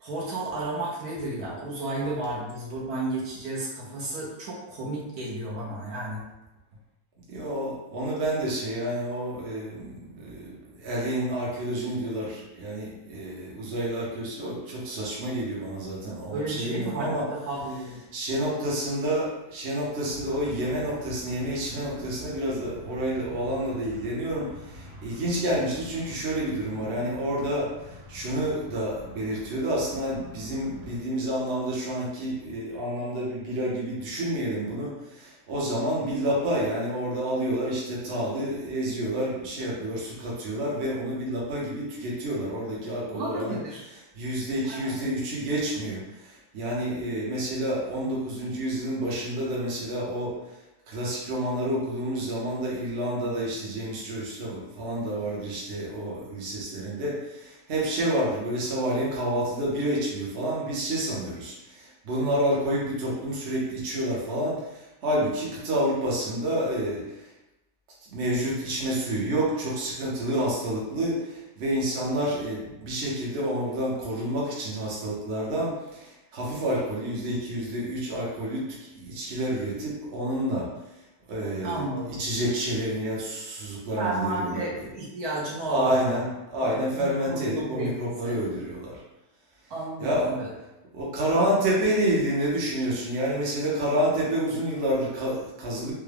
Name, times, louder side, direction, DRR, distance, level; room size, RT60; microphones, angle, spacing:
voice 1, 0.0-6.2 16.3-17.2 17.5-18.0 43.1-43.9 44.6-45.0 81.6-82.2 84.0-86.2 86.6-88.4 89.7-90.5, right 2 dB, 65° right, -5 dB, 1.2 m, -32 dB
voice 2, 7.3-17.2 18.1-43.6 44.1-50.4 50.9-67.3 68.1-78.7 78.9-80.7 81.3-84.9 85.6-89.0 90.0-90.4 90.9-95.9, right 1 dB, 50° right, -5 dB, 1.0 m, -29 dB
sound 1, 20.1-31.0, left 1 dB, 90° right, 1.3 m, -45 dB
3.5 x 2.2 x 3.3 m, 0.96 s
omnidirectional pair, 1.8 m